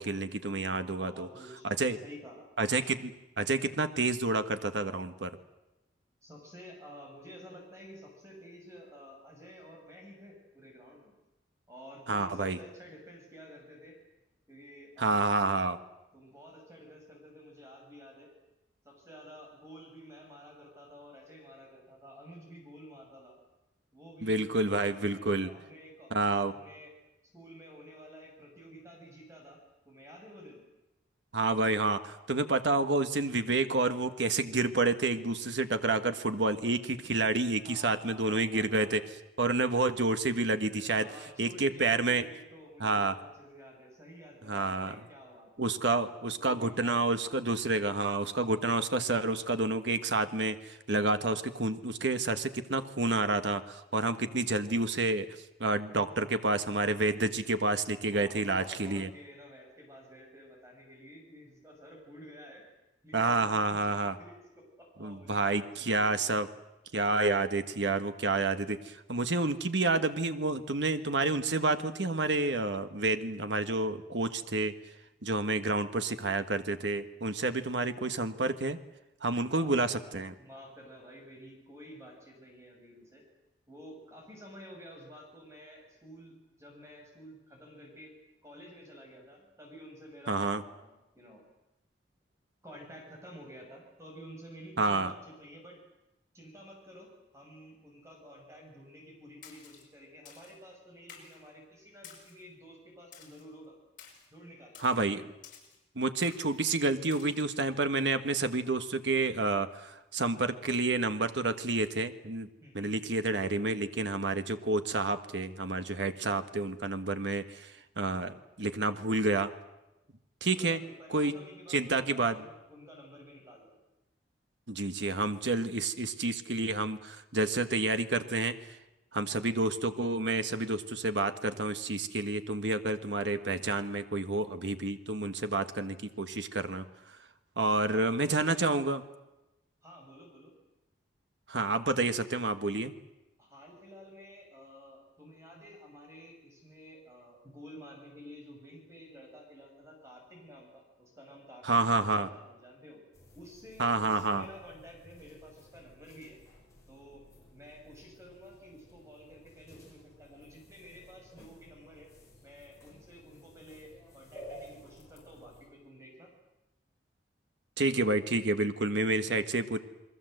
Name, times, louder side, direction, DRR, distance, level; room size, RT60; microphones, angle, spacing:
voice 1, 0.0-1.3 1.6-2.0 2.6-3.1 3.4-5.3 12.1-12.6 15.0-15.8 24.2-25.5 26.1-26.5 31.3-39.0 39.4-41.1 41.4-42.2 42.8-43.1 44.5-44.9 45.6-55.3 55.6-59.1 63.1-64.1 65.0-66.5 66.9-74.7 75.2-78.8 79.2-80.3 90.3-90.6 94.8-95.1 104.8-105.3 105.9-112.5 112.7-119.5 120.4-120.8 121.1-121.3 121.7-122.4 124.7-128.5 129.1-136.8 137.6-139.0 141.5-142.9 151.6-152.3 153.8-154.5 167.8-169.8, right 2 dB, 90° right, 10 dB, 1.4 m, -29 dB
voice 2, 1.0-2.5 6.2-11.1 11.7-13.9 14.5-15.3 16.1-18.3 18.8-23.4 23.9-26.1 26.4-26.9 27.3-29.6 29.8-30.6 37.5-39.1 40.8-45.7 46.4-47.3 58.1-62.6 63.0-66.5 79.4-83.2 83.7-88.1 88.4-91.4 92.6-95.8 96.3-97.1 97.3-103.7 104.3-104.9 112.6-112.9 120.5-123.8 137.9-138.7 139.8-140.5 143.4-153.0 153.3-156.4 156.9-157.2 157.5-162.1 162.4-166.3, equal, 15° right, 1 dB, 6.5 m, -51 dB
Splash splatter, 99.4-99.8 100.3-100.6 101.1-101.4 102.0-102.4 103.1-103.4 104.0-104.3 104.7-105.0 105.4-105.8 106.2-106.6 107.1-107.4, left 7 dB, 50° left, 6.8 m, -52 dB
sound 1, 153.1-165.7, equal, 15° left, 6.7 m, -54 dB
29.0 x 21.5 x 7.9 m, 0.98 s
head